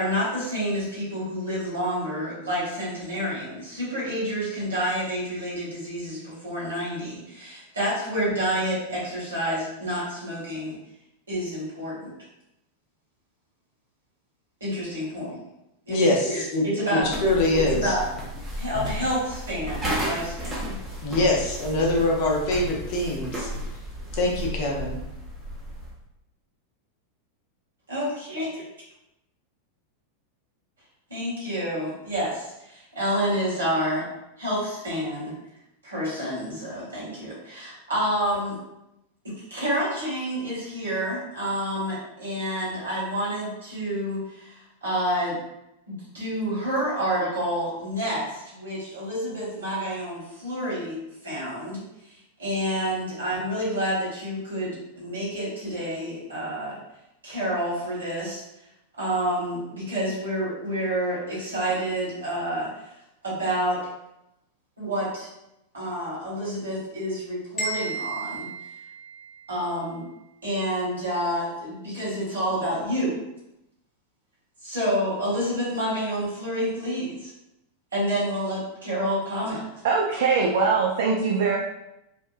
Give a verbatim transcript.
are not the same as people who live longer, like centenarians. Superagers can die of age-related diseases before ninety. That's where diet, exercise, not smoking is important. Interesting point. It's, yes, it's about it really is. It's about health, health span, lifespan. Yes, another of our favorite themes. Thank you, Kevin. Okay. Thank you. Yes, Ellen is our health span person, so thank you. Um, Carol Chang is here, um, and I wanted to uh, do her article next, which Elizabeth Magallon-Fleury found, and I'm really glad that you could make it today, uh, Carol, for this, um, because we're we're excited uh, about what uh, Elizabeth is reporting on, um, and uh, because it's all about you. So Elizabeth Magallon-Fleury, please, and then we'll let Carol comment. Okay, well, thank you very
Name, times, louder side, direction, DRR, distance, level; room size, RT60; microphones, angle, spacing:
voice 1, 0.0-10.8 11.3-12.1 14.6-15.4 15.9-16.4 16.6-17.0 17.5-18.0 18.5-20.7 27.9-28.5 31.1-34.1 34.4-35.3 35.8-38.6 39.2-45.4 45.9-51.0 51.2-56.8 57.2-58.4 59.0-62.9 63.2-63.8 64.8-65.3 65.7-68.4 69.5-70.0 70.4-73.2 74.6-77.3 77.9-79.6, equal, 70° right, -8 dB, 1.3 m, -29 dB
voice 2, 15.9-16.7 16.9-18.0 21.0-23.5 24.1-25.0, left 2 dB, 45° left, -1 dB, 0.6 m, -24 dB
sound 1, 17.0-25.9, equal, 15° right, 0.7 m, -33 dB
sound 2, 67.6-69.6, right 3 dB, 20° left, 1.1 m, -33 dB
voice 3, 79.8-81.6, right 5 dB, 55° right, -1 dB, 0.3 m, -22 dB
2.7 x 2.2 x 2.4 m, 0.88 s
figure-of-eight pair, 90°, 0 cm